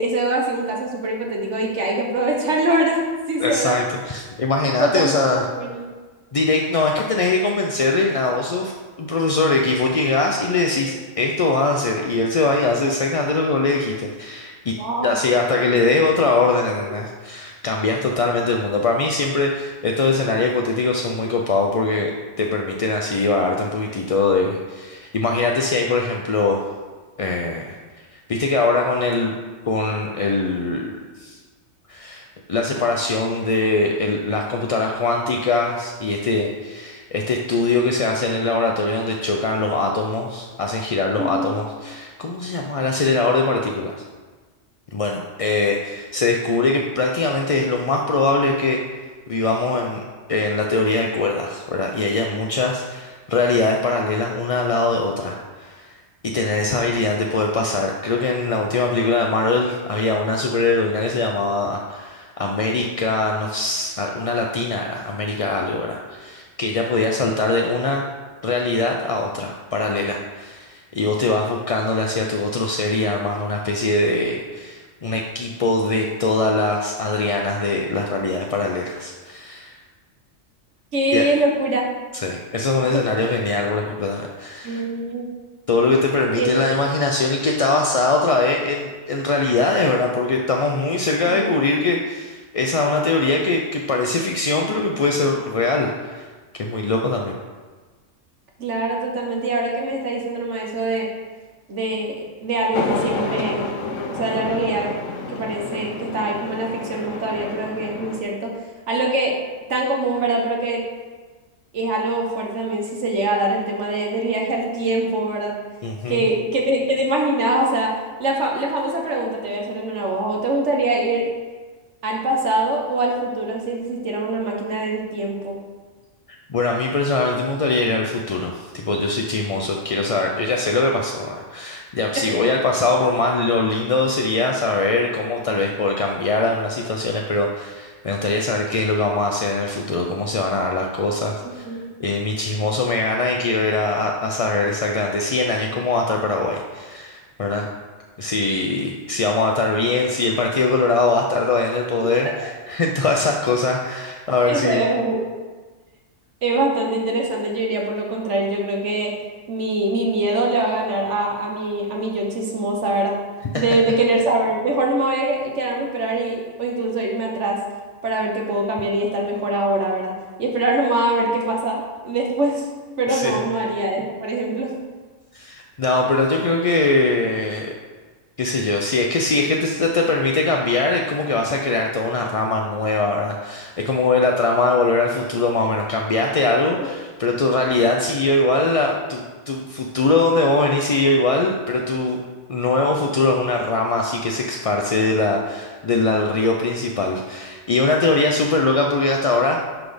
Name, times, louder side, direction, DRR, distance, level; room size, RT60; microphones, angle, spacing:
voice 1, 0.0-3.8 4.8-5.9 14.7-15.1 15.6-15.7 41.2-41.5 80.9-81.9 82.9-83.0 84.6-85.3 86.4-86.7 91.3-91.5 98.6-101.1 101.7-103.7 104.1-104.9 105.3-108.5 108.9-109.4 109.7-110.8 111.7-115.6 116.1-121.3 122.0-125.6 141.6-141.8 147.4-147.5 152.0-152.3 154.5-155.2 156.4-159.1 159.5-163.2 163.5-167.6 168.0-172.7 173.0-174.7 186.8-186.9, right 2 dB, 70° right, 0 dB, 1.6 m, -23 dB
voice 2, 3.4-5.5 6.3-8.7 9.0-14.7 15.0-22.1 22.4-26.6 27.2-27.8 28.1-29.3 29.6-31.4 31.9-43.9 44.9-48.8 49.3-50.0 50.3-55.9 56.3-68.0 68.4-79.8 81.1-81.3 82.2-84.8 85.7-96.3 96.6-97.3 115.8-116.2 126.5-141.7 142.0-147.7 148.2-154.8 163.5-163.6 173.1-173.5 175.3-177.7 178.4-192.2 192.5-199.6, left 3 dB, 45° left, 1 dB, 0.4 m, -21 dB
sound 1, 102.7-108.2, left 3 dB, 80° left, 1.2 m, -29 dB
10.5 x 4.2 x 5.0 m, 1.4 s
omnidirectional pair, 1.3 m